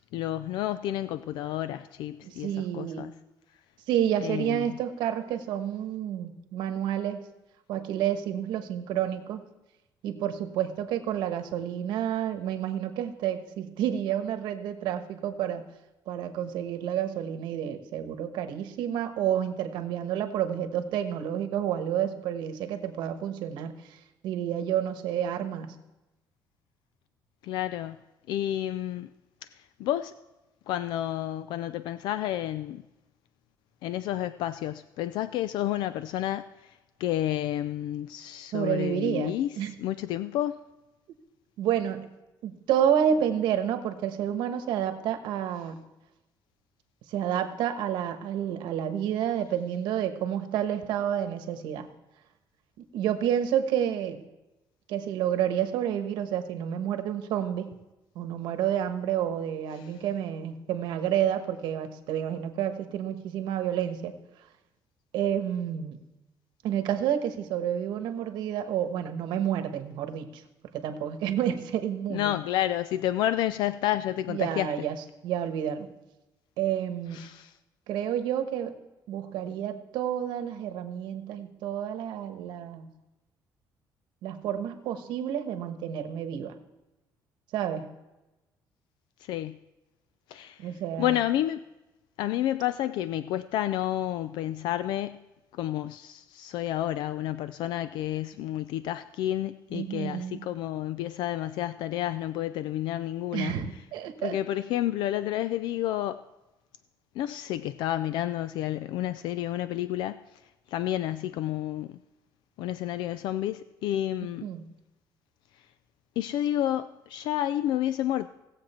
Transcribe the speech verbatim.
Los nuevos tienen computadoras, chips y esas cosas. Sí, sí, ya serían Eh, estos carros que son manuales, o aquí le decimos los sincrónicos. Y por supuesto que con la gasolina, me imagino que hasta existiría una red de tráfico para, para conseguir la gasolina y de seguro carísima, o intercambiándola por objetos tecnológicos o algo de supervivencia que te pueda funcionar, diría yo, no sé, armas. claro. Y mm, vos, cuando, cuando te pensás en, en esos espacios, ¿pensás que sos una persona que mm, Sobreviviría. sobrevivís mucho tiempo? Bueno, todo va a depender, ¿no? Porque el ser humano se adapta a, se adapta a la, al- a la vida dependiendo de cómo está el estado de necesidad. Yo pienso que, que si lograría sobrevivir, o sea, si no me muerde un zombie, o no muero de hambre, o de alguien que me, que me agreda, porque va a ex- te imagino que va a existir muchísima violencia. em, en el caso de que si sobrevivo a una mordida, o bueno, no me muerden, mejor dicho, porque tampoco es que voy a ser inmune. No, claro, si te muerden ya está, ya te Ya, contagiaste. ya, ya olvidarlo. Em, Creo yo que buscaría todas las herramientas y todas la- la- las formas posibles de mantenerme viva, ¿sabes? Sí. O Bueno, a sea, mí, me- a mí me pasa que me cuesta no pensarme como soy ahora, una persona que es multitasking y que así ujú. como empieza demasiadas tareas no puede terminar ninguna. Porque, por ejemplo, la otra vez le digo, no sé qué estaba mirando, si al- una serie o una película, también así como un escenario de zombies, y, mm, Ujú. y yo digo, ya ahí me hubiese muerto.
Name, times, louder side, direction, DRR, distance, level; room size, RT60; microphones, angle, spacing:
voice 1, 0.1-3.1 4.2-4.8 27.4-28.0 28.3-29.1 29.8-30.1 30.7-32.8 33.8-36.4 37.0-39.5 39.8-40.6 72.1-74.7 77.1-77.5 89.2-89.6 90.3-90.7 91.0-91.6 92.2-95.2 95.6-103.5 104.2-106.2 107.2-110.2 110.7-112.0 112.6-114.5 116.2-118.3, left 13 dB, 75° left, 13 dB, 0.4 m, -30 dB
voice 2, 2.2-3.1 3.9-7.2 7.7-9.4 10.0-15.6 16.1-24.0 24.2-25.7 38.5-39.7 41.6-42.1 42.4-45.8 47.1-51.9 52.9-54.2 54.9-57.6 58.1-64.1 65.1-66.0 66.6-70.4 70.7-72.3 74.3-75.0 75.2-75.9 76.6-77.2 77.9-78.7 79.1-82.9 84.2-86.5 87.5-87.9 90.6-91.2 99.7-100.4 103.3-104.4 114.4-114.6, right 10 dB, 80° right, 8 dB, 1.2 m, -29 dB
18.0 x 7.5 x 4.3 m, 1.0 s
cardioid pair, 165°, 8 cm